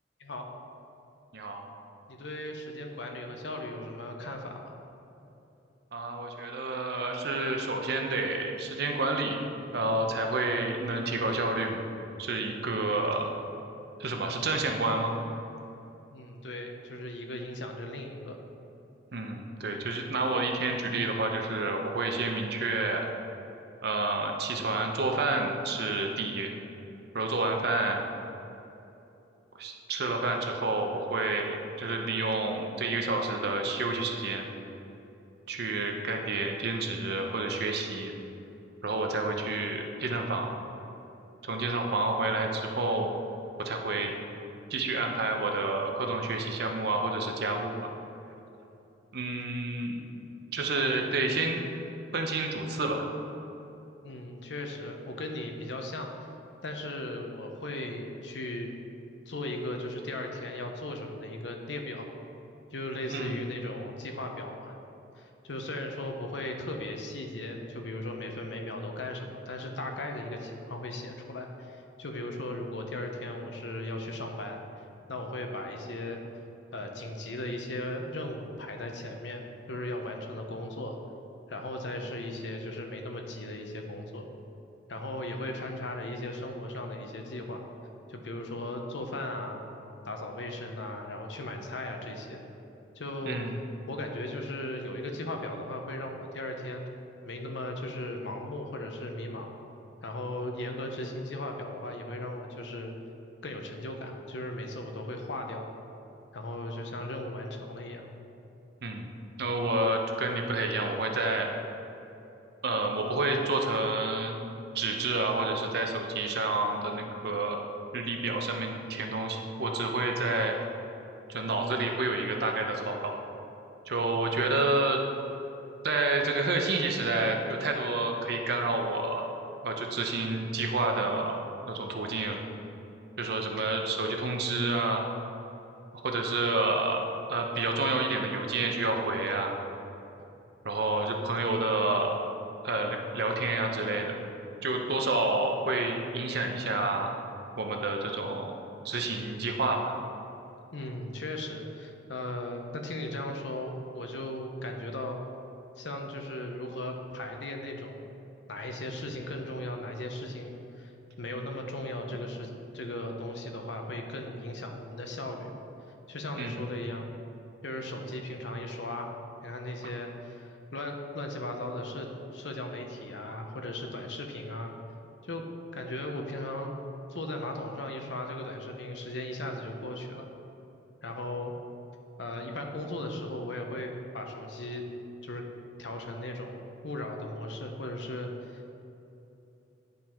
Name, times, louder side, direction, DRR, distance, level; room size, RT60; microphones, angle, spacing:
voice 1, 1.3-1.7 5.9-9.4 9.7-11.8 12.2-13.3 14.0-15.1 19.1-23.1 23.8-26.5 27.1-28.0 29.6-34.5 35.5-38.1 38.8-40.5 41.4-43.1 43.6-44.1 44.7-47.9 49.1-50.0 50.5-51.6 52.1-53.1 63.1-63.4 93.3-93.6 108.8-109.1 109.4-111.5 112.6-114.4 114.7-117.6 117.9-120.5 121.3-123.1 123.9-125.0 125.8-129.3 129.6-131.4 131.7-132.4 133.2-135.0 136.0-137.0 137.3-139.6 140.6-142.1 142.6-144.2 144.6-147.1 147.6-148.5 148.8-150.0 166.4-166.6, right 2 dB, 65° right, 3 dB, 0.8 m, -29 dB
voice 2, 2.1-4.8 16.1-18.4 54.0-56.3 56.6-58.7 59.3-62.1 62.7-64.8 65.2-74.6 75.1-76.2 76.7-81.0 81.5-84.3 84.9-87.6 88.1-89.6 90.1-92.4 93.0-93.4 93.9-97.0 97.2-99.5 100.0-102.9 103.4-105.7 106.3-108.1 150.7-155.2 155.8-158.1 158.5-160.9 161.2-165.6 166.1-167.1 167.6-169.1 169.4-174.7 175.2-175.5 175.7-176.7 177.1-180.3 181.0-181.5 182.2-184.8 185.2-185.4 185.8-188.6, left 1 dB, 80° left, 3 dB, 0.8 m, -37 dB
10.0 x 4.0 x 4.4 m, 3.0 s
head